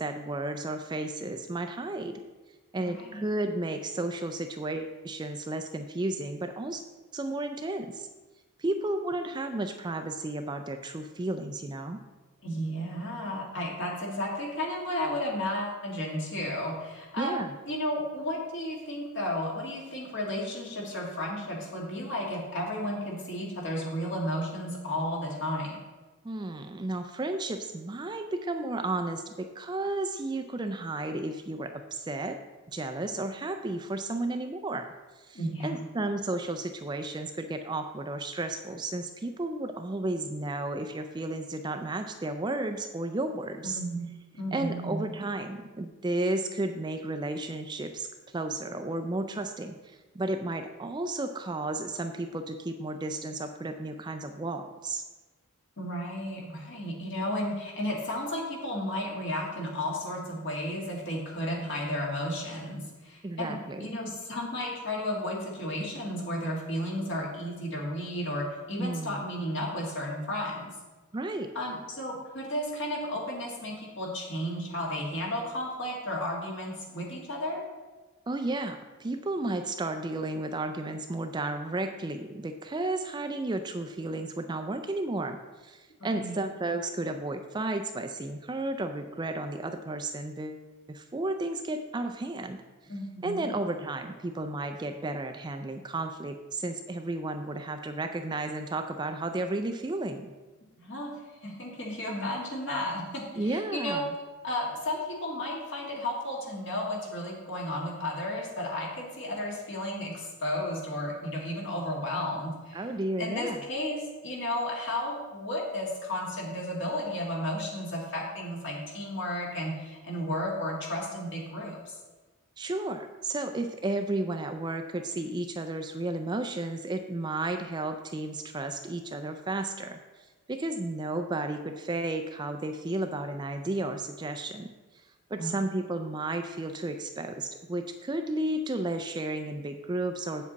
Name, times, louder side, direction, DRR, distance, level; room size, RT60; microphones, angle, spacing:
voice 1, 0.0-2.2 2.7-6.8 7.1-8.1 8.6-12.0 17.2-17.5 26.2-32.4 32.7-34.9 35.3-43.8 44.5-48.1 48.3-55.0 63.2-63.9 68.8-69.2 71.1-71.5 78.3-85.4 85.6-90.6 90.9-92.6 93.2-100.3 103.4-104.1 112.7-113.6 122.6-130.0 130.5-134.7 135.3-140.4, right 2 dB, 20° right, 7 dB, 0.3 m, -33 dB
voice 2, 2.8-3.2 12.4-25.8 35.3-35.8 43.6-44.1 44.3-45.0 55.8-70.7 71.5-77.6 86.0-86.4 92.9-93.5 100.8-104.0 104.4-112.8 113.2-121.8 135.4-135.6, left 1 dB, 55° left, -2 dB, 2.0 m, -33 dB
8.2 x 7.3 x 4.0 m, 1.2 s
head